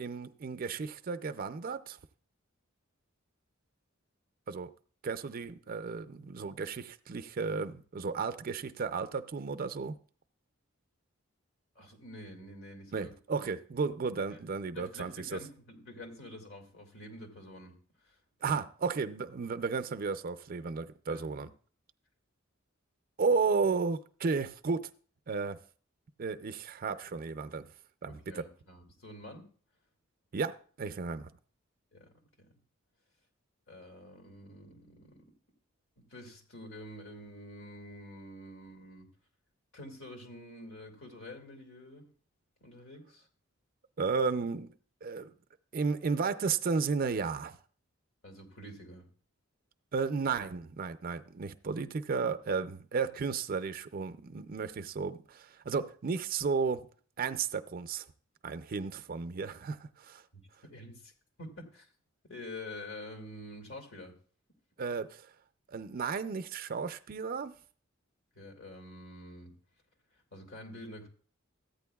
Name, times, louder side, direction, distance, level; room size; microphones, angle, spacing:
voice 1, 0.0-2.0 4.5-4.7 5.0-10.0 12.9-15.4 18.4-21.5 23.2-24.9 25.3-25.6 26.2-27.7 28.0-28.4 30.3-31.3 44.0-44.7 45.0-45.3 45.7-47.6 49.9-56.8 57.2-58.1 58.4-60.2 64.8-65.3 65.7-67.6, right 5 dB, 45° right, 0.4 m, -33 dB
voice 2, 11.8-13.5 14.3-14.4 14.7-18.6 21.1-21.3 28.1-29.5 31.9-32.6 33.7-35.3 36.0-39.1 39.7-42.1 42.6-43.3 48.2-49.1 60.3-61.1 61.4-61.9 62.3-64.1 68.3-69.5 70.1-71.1, left 1 dB, 85° left, 2.2 m, -48 dB
14.0 x 9.0 x 2.3 m
head